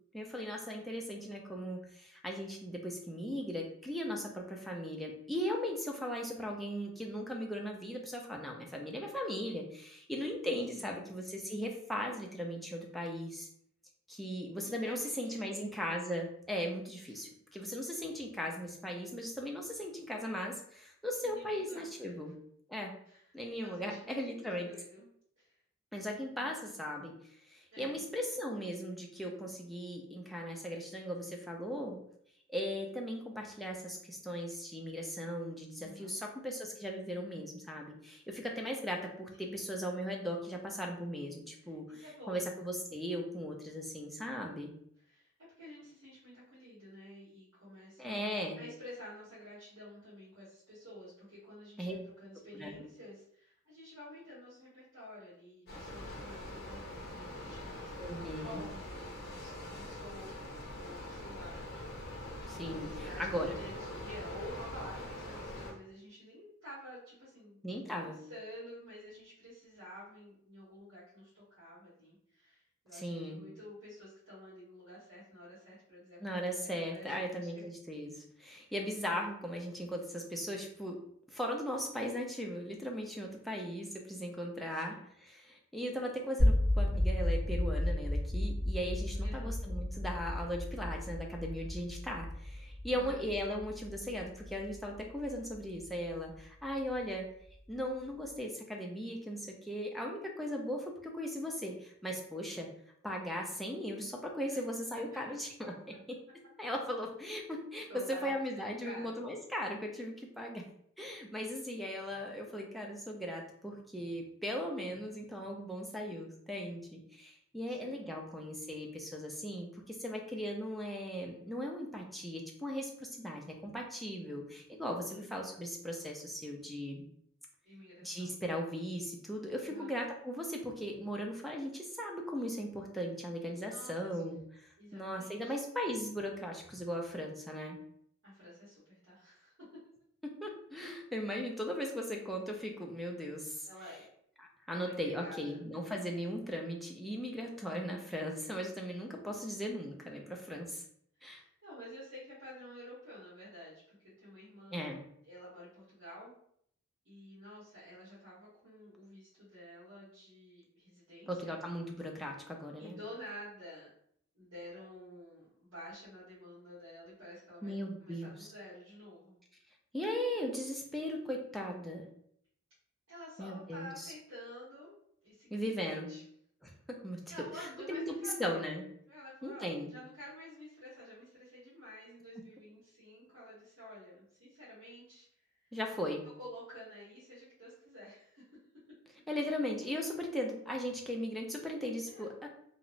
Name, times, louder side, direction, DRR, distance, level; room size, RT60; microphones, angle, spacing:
voice 1, 0.1-13.5 14.1-22.3 22.7-22.9 23.3-24.7 25.9-27.1 27.5-32.0 32.5-44.7 48.0-48.6 51.8-52.0 52.5-52.8 58.0-58.6 62.5-63.5 67.6-68.2 72.9-73.4 76.2-81.0 81.3-97.3 97.7-102.7 103.0-105.7 106.3-110.6 111.0-127.0 128.0-137.8 140.2-143.7 144.4-150.8 151.2-151.4 154.7-155.0 161.3-163.0 167.6-168.5 169.9-172.1 173.4-174.1 175.5-176.1 176.6-177.2 177.9-178.8 179.4-179.9 185.7-186.2 189.3-192.5, equal, ahead, -1 dB, 0.3 m, -38 dB
voice 2, 14.6-15.5 17.1-17.3 21.2-22.2 23.0-23.2 23.6-25.1 25.4-25.6 26.3-26.6 27.7-28.0 35.8-36.2 39.4-39.6 41.5-42.4 45.0-45.3 45.6-61.6 62.5-67.6 68.0-77.7 78.5-78.7 84.7-85.0 89.1-89.6 92.9-93.2 104.5-104.6 107.9-109.2 117.7-118.3 125.0-125.3 127.6-128.3 129.6-129.9 133.7-134.2 134.8-135.6 138.2-139.5 143.6-144.1 144.7-145.6 151.3-154.9 155.2-156.3 157.0-161.6 162.8-163.9 164.3-167.7 168.0-169.4 173.1-174.9 175.2-176.2 177.3-178.6 179.1-185.3 185.7-185.8 186.4-188.4 192.1-192.3, equal, 75° right, -12 dB, 1.2 m, -51 dB
sound 1, 55.7-65.7, left 1 dB, 50° left, 0.6 m, -44 dB
Basket ball floor very large room, 86.4-96.4, left 1 dB, 55° right, 1.2 m, -33 dB
2.8 x 2.0 x 2.5 m, 0.67 s
head